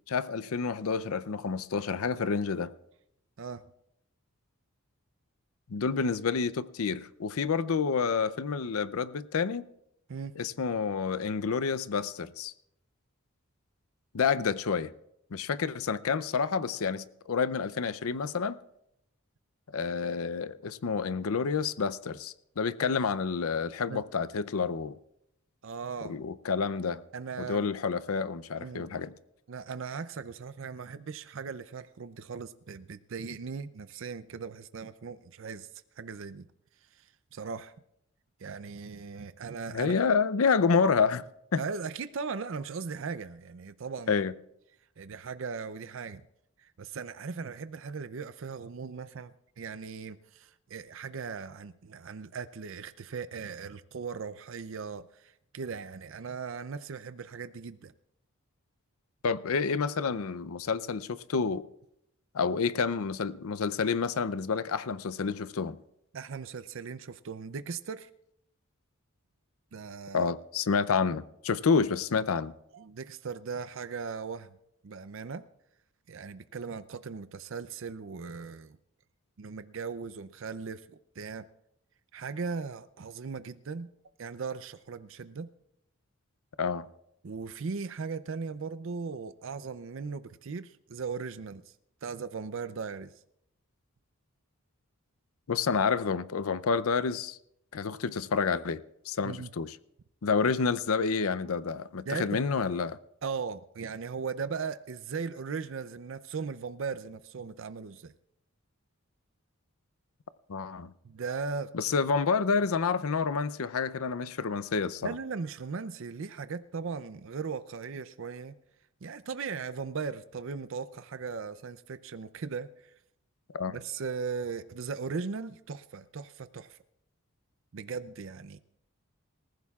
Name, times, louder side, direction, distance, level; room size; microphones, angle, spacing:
voice 1, 0.1-2.7 5.7-9.6 10.4-12.5 14.1-14.9 15.3-18.6 19.7-24.9 26.1-27.0 27.4-29.1 39.7-41.2 41.5-41.6 44.1-44.3 59.2-61.6 62.3-65.8 70.1-72.5 86.6-86.9 95.5-97.4 97.7-98.8 99.1-99.7 100.2-103.0 110.5-110.9 111.7-115.1 123.5-123.8, left 5 dB, 75° left, 0.5 m, -29 dB
voice 2, 25.6-26.2 27.1-27.7 28.6-28.9 29.5-35.7 36.0-36.5 36.9-37.7 38.4-40.0 41.6-44.2 45.0-46.2 46.6-49.3 49.6-57.9 66.1-68.1 69.7-70.3 72.7-74.5 74.8-75.5 76.1-78.8 79.4-80.8 81.2-81.4 82.1-83.9 84.2-85.5 87.2-91.7 92.0-93.1 99.2-99.5 102.1-102.4 103.2-108.1 111.0-111.7 115.0-118.5 119.0-122.9 123.7-126.8 127.7-128.6, right 5 dB, 60° right, 0.5 m, -38 dB
26.5 x 15.0 x 2.4 m
head